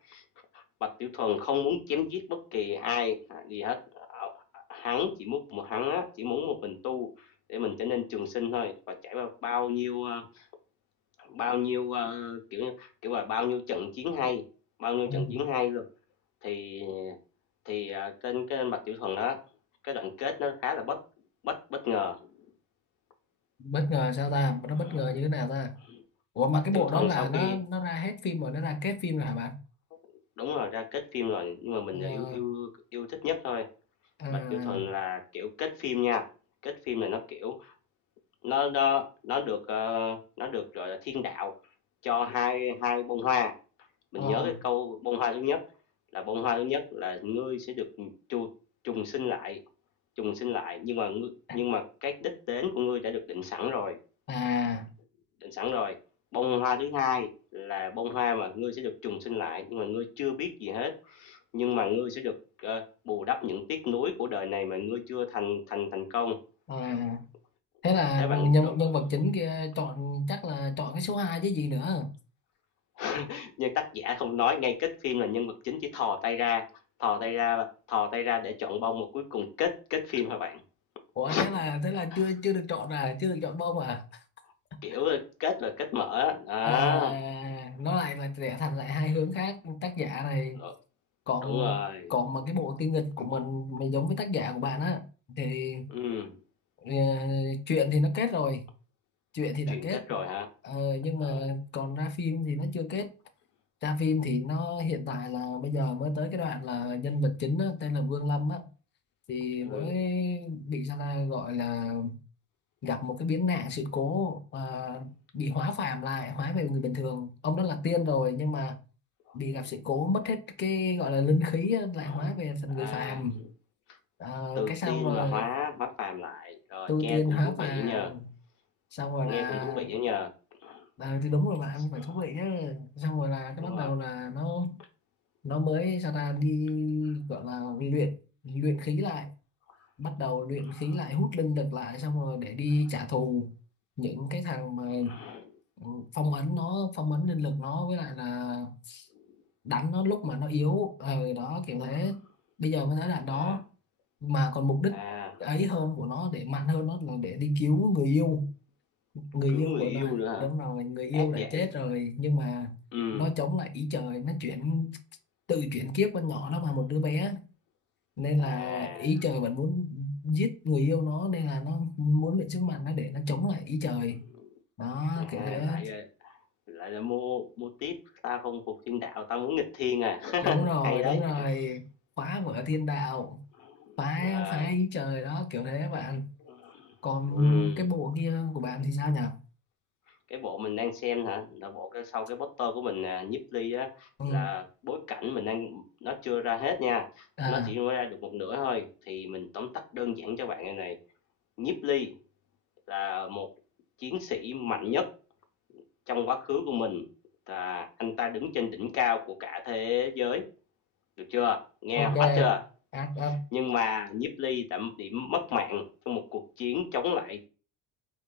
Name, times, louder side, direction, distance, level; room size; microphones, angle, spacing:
voice 1, 0.5-10.5 11.2-14.4 14.8-15.8 16.4-17.2 17.7-19.4 19.8-21.0 21.4-22.3 24.9-25.2 25.9-26.0 26.7-27.6 30.4-33.6 34.3-36.2 36.6-37.7 38.4-41.5 42.0-43.5 44.1-45.6 46.1-48.5 48.8-49.6 50.2-54.0 55.4-55.9 56.3-62.3 62.6-66.4 68.2-68.7 73.0-76.6 77.0-80.6 81.3-81.6 81.9-82.2 84.8-87.1 90.5-90.7 91.4-92.1 95.9-96.3 99.7-100.5 101.2-101.5 109.6-109.9 119.3-119.6 122.2-122.4 122.7-123.5 124.5-128.1 129.3-130.3 130.6-130.9 131.9-132.2 133.6-133.9 145.1-145.5 149.1-149.2 153.3-153.6 154.9-155.3 159.5-160.5 161.1-161.7 162.9-163.3 168.4-169.1 175.2-176.4 176.7-177.9 178.2-181.5 183.6-184.7 186.4-186.9 187.3-187.9 190.3-201.0 201.6-202.2 202.9-203.5 204.0-205.0 206.1-207.1 207.5-210.4 211.2-212.6 213.5-217.5, left 9 dB, 85° left, 0.7 m, -32 dB
voice 2, 15.1-15.4 23.6-25.8 26.4-29.6 31.9-32.4 34.2-34.8 44.2-44.6 51.5-51.6 54.3-54.9 66.7-67.2 67.8-72.1 81.2-84.0 86.6-90.6 91.3-91.7 92.1-95.9 96.8-98.7 99.3-100.2 100.6-103.1 103.8-108.7 109.3-112.2 112.8-118.8 119.3-123.4 124.2-125.5 126.9-128.3 128.9-129.9 131.0-134.7 135.4-138.2 138.4-139.3 140.0-143.5 144.0-145.2 145.8-149.1 149.6-152.2 152.6-153.6 154.2-155.0 155.4-158.5 159.1-162.7 163.1-165.0 165.5-167.4 168.2-174.2 174.8-175.9 180.4-181.9 182.2-183.4 184.0-186.2 187.0-189.4 194.2-194.5 197.4-197.7 212.0-212.5 212.9-213.4, left 4 dB, 30° left, 0.4 m, -30 dB
2.5 x 2.3 x 2.3 m
supercardioid pair, 80°, 41 cm